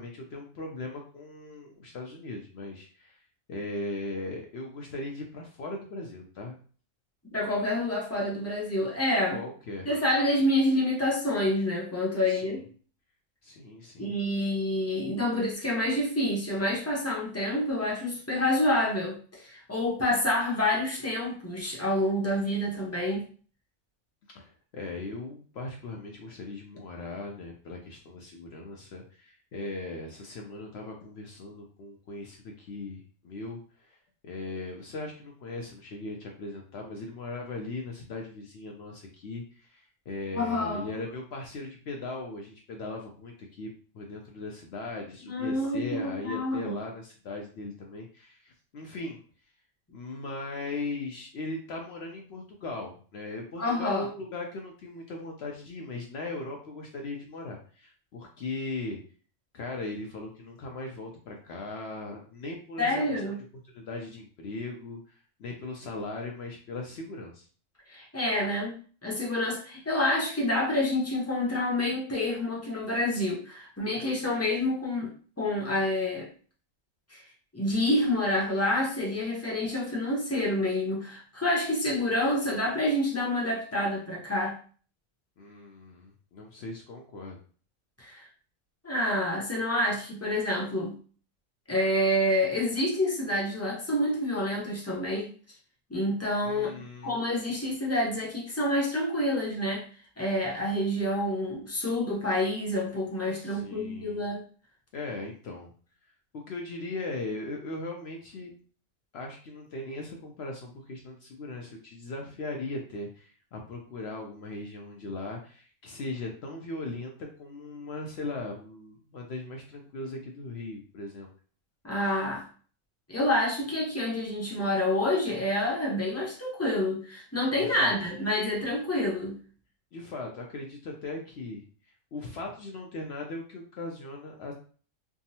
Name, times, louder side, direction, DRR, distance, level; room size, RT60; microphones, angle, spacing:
voice 1, 0.0-3.2 3.5-6.6 9.3-9.9 12.3-12.6 13.4-14.5 24.3-34.0 34.2-49.2 49.9-59.0 59.5-63.4 63.7-67.5 85.4-87.4 96.4-97.2 103.4-104.2 104.9-105.7 106.1-108.5 109.1-121.3 127.6-128.0 129.9-131.6 132.1-134.5, left 2 dB, 65° left, 1 dB, 0.7 m, -39 dB
voice 2, 7.3-9.4 9.9-12.6 14.0-23.2 40.3-40.9 45.3-46.7 53.6-54.1 62.8-63.4 67.9-68.8 69.0-75.1 75.4-76.3 77.1-77.2 77.5-84.6 88.0-88.3 88.8-90.9 91.7-95.3 95.9-96.7 97.0-99.8 100.2-104.4 121.8-122.4 123.1-129.3, left 1 dB, 15° left, -4 dB, 0.5 m, -28 dB
3.5 x 2.0 x 2.7 m, 0.41 s
omnidirectional pair, 1.4 m